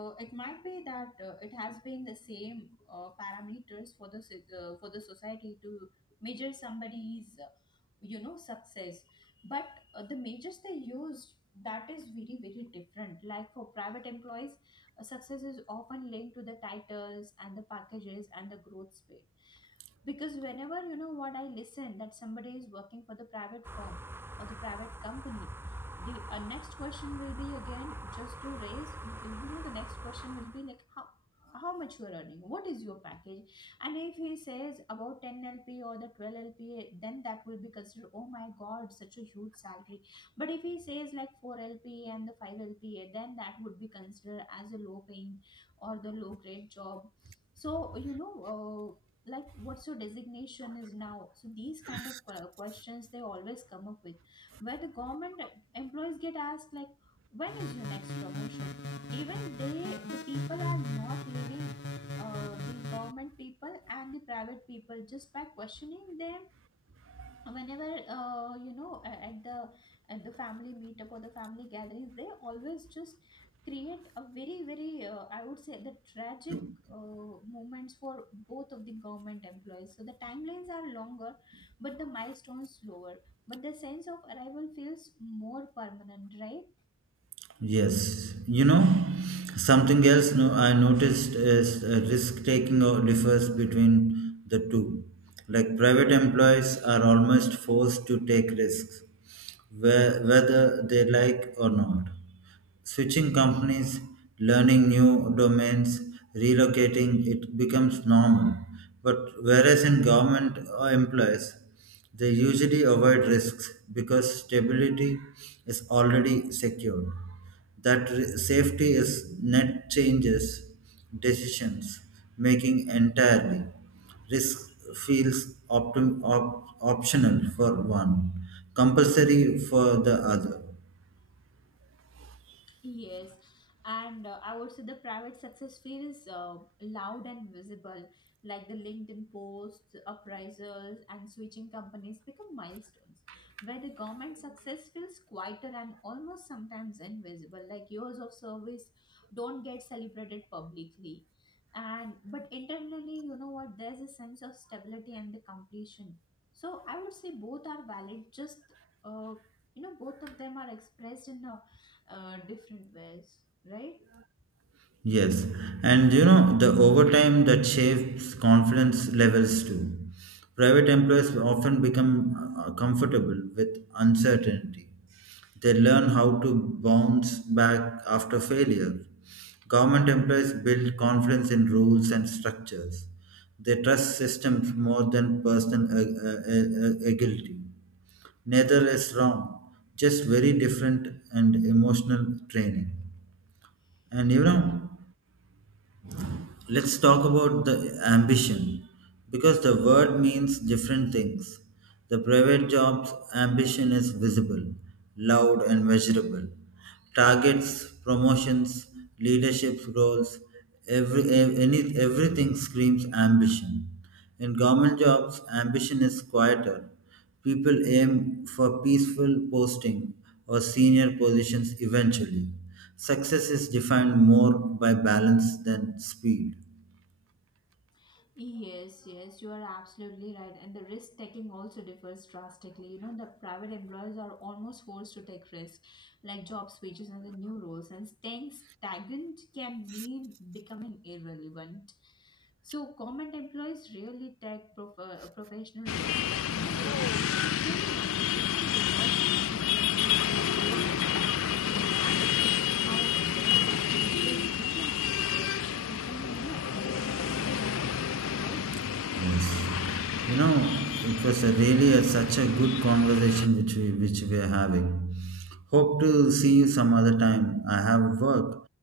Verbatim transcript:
Uh, it might be that uh, it has been the same uh, parameters for the so- uh, for the society to measure somebody's uh, you know success, but uh, the measures they used, that is very very different. Like for private employees, uh, success is often linked to the titles and the packages and the growth speed. Because whenever, you know what, I listen that somebody is working for the private firm or the private company, the uh, next question will be again just to raise, you know the next question will be like, how how much you are earning, what is your package. And if he says about ten L P or the twelve L P, then that will be considered, oh my god, such a huge salary. But if he says like four L P and the five L P, then that would be considered as a low paying or the low grade job. So, you know uh, like what's your designation is now, so these kind of que- questions they always come up with, where the government employees get asked like, when is your next promotion. Even they, the people are not leaving, uh, the government people and the private people, just by questioning them whenever, uh, you know a- at the at the family meetup or the family gatherings, they always just create a very very, uh, I would say, the tragic uh, moments for both of the government employees. So the timelines are longer but the milestones slower, but the sense of arrival feels more permanent, right? Yes, you know, something else no, I noticed is uh, risk taking differs between the two. Like private employees are almost forced to take risks, whe- whether they like or not. Switching companies, learning new domains, relocating, it becomes normal. But whereas in government uh, employees, they usually avoid risks because stability is already secured. That re- safety is net changes decisions making entirely. Risk feels optim- op- optional for one, compulsory for the other. Yes, and uh, I would say the private success feels uh, loud and visible, like the LinkedIn posts, appraisals, and switching companies become milestones. Where the government success feels quieter and almost sometimes invisible, like years of service don't get celebrated publicly. And but internally, you know what, there's a sense of stability and the completion. So I would say both are valid, just uh, you know both of them are expressed in a uh, different ways, right? Yes, and you know the overtime that shapes confidence levels too. Private employees often become uh, comfortable with uncertainty. They learn how to bounce back after failure. Government employees build confidence in rules and structures. They trust systems more than personal uh, uh, uh, agility. Neither is wrong, just very different and emotional training. And you know, let's talk about the ambition because the word means different things. The private job's ambition is visible, loud, and measurable. Targets, promotions, leadership roles, every, any, everything screams ambition. In government jobs, ambition is quieter. People aim for peaceful posting or senior positions eventually. Success is defined more by balance than speed. Yes, yes, you are absolutely right. And the risk taking also differs drastically. You know, the private employees are almost forced to take risks, like job switches and the new roles, and staying stagnant can mean becoming irrelevant. So, government employees really take prof- uh, professional risk, but you know, they still see results consistently. What excites me most is how stability isn't uh, isn't you know expected, right? Yes. You know, it was a really a, such a good conversation which we which we are having. Hope to see you some other time. I have work.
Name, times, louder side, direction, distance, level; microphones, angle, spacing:
voice 1, 0.0-5.9 6.2-7.6 8.0-19.8 20.0-24.0 24.4-25.5 26.0-47.1 47.6-49.0 49.3-57.0 57.3-66.5 67.5-83.2 83.5-86.7 124.9-125.2 132.7-156.2 156.6-158.6 159.0-159.5 159.8-163.4 163.6-164.1 194.5-194.8 227.9-257.5 258.3-258.7, left 1 dB, 25° left, 4.3 m, -43 dB
sound 1, 23.6-30.7, right 1 dB, 10° right, 1.3 m, -43 dB
sound 2, 57.5-63.1, left 2 dB, 60° left, 2.1 m, -38 dB
voice 2, 87.6-95.1 95.5-99.0 99.3-102.1 102.9-111.6 112.2-117.2 117.8-120.7 121.1-122.0 122.4-123.7 124.3-130.8 165.0-174.8 175.6-179.0 179.3-183.0 183.7-187.7 188.5-189.7 190.0-193.0 194.1-194.9 196.0-198.9 199.3-201.6 202.1-204.8 205.2-206.5 206.8-210.5 210.9-213.9 214.4-216.9 217.4-220.1 220.5-222.6 223.0-226.5 259.2-268.6, right 4 dB, 70° right, 0.7 m, -24 dB
sound 3, 245.9-263.5, left 9 dB, 90° left, 0.5 m, -29 dB
head